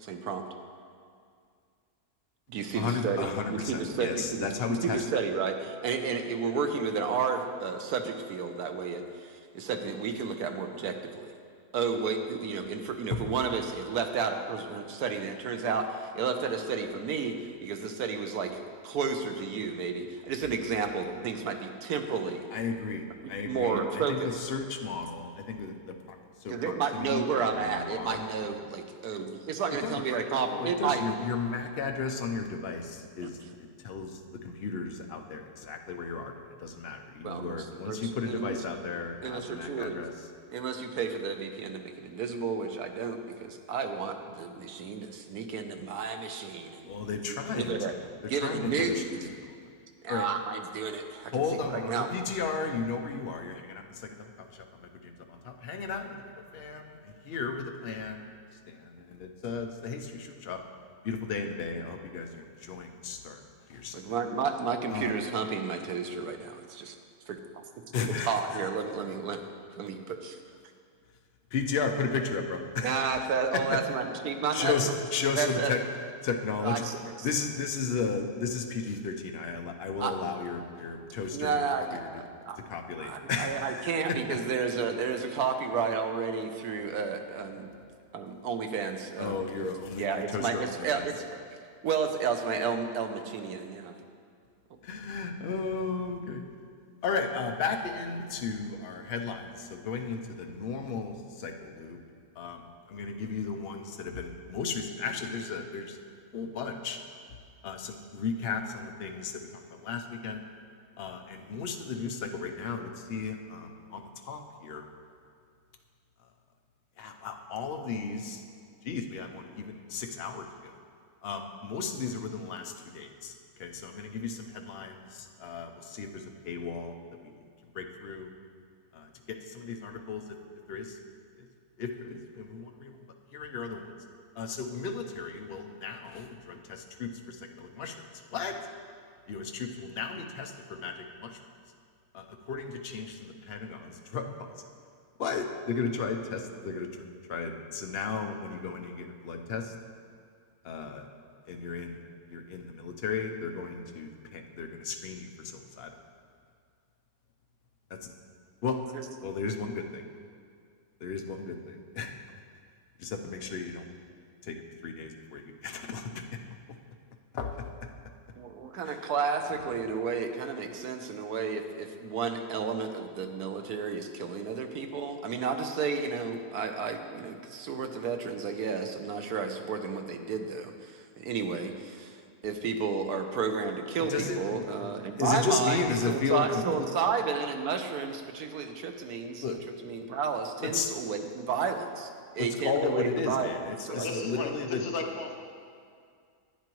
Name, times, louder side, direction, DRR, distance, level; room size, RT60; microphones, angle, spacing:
voice 1, 0.0-0.4 2.5-11.3 11.7-22.4 23.5-24.3 26.5-31.0 37.2-38.0 38.3-38.6 39.2-40.0 40.5-47.2 47.5-47.9 48.3-49.1 50.0-51.3 51.7-52.1 63.9-66.9 67.3-67.6 68.2-69.4 69.8-70.4 72.8-74.7 75.4-75.7 76.6-76.9 80.0-80.1 81.3-82.6 83.0-87.7 88.1-89.7 90.0-91.1 91.8-93.9 158.9-159.0 168.4-182.2 182.4-189.6 189.8-193.5 193.8-194.3, right 5 dB, 80° right, 6 dB, 1.2 m, -32 dB
voice 2, 2.7-5.2 13.1-13.2 22.1-22.2 22.5-28.5 29.8-30.0 30.5-40.3 46.8-47.8 48.2-49.6 50.1-50.3 51.3-58.3 58.7-60.6 61.0-63.4 63.7-64.2 64.9-65.3 67.9-68.6 71.5-73.2 73.7-73.8 74.5-76.9 77.2-81.7 81.9-82.1 82.7-83.9 84.3-84.4 89.2-91.1 94.8-96.4 97.0-102.0 102.3-106.0 106.3-107.0 107.3-107.4 107.6-110.4 111.0-114.9 117.0-118.4 118.8-120.7 121.2-127.3 127.7-128.3 128.9-130.4 130.7-131.0 131.4-131.5 131.8-133.9 134.3-137.9 138.3-138.5 139.3-141.4 142.1-144.6 145.2-146.9 147.3-149.7 150.6-151.1 151.5-156.0 157.9-158.1 158.6-158.9 159.2-160.0 161.0-162.1 163.0-163.8 164.4-166.2 167.3-167.9 168.8-169.0 169.6-169.7 184.0-186.9 189.4-189.6 190.6-190.9 192.4-194.9, left 5 dB, 55° left, 4 dB, 0.7 m, -35 dB
voice 3, 193.9-195.4, left 4 dB, 75° left, 3 dB, 1.3 m, -35 dB
11.5 x 9.3 x 3.0 m, 2.2 s
omnidirectional pair, 1.6 m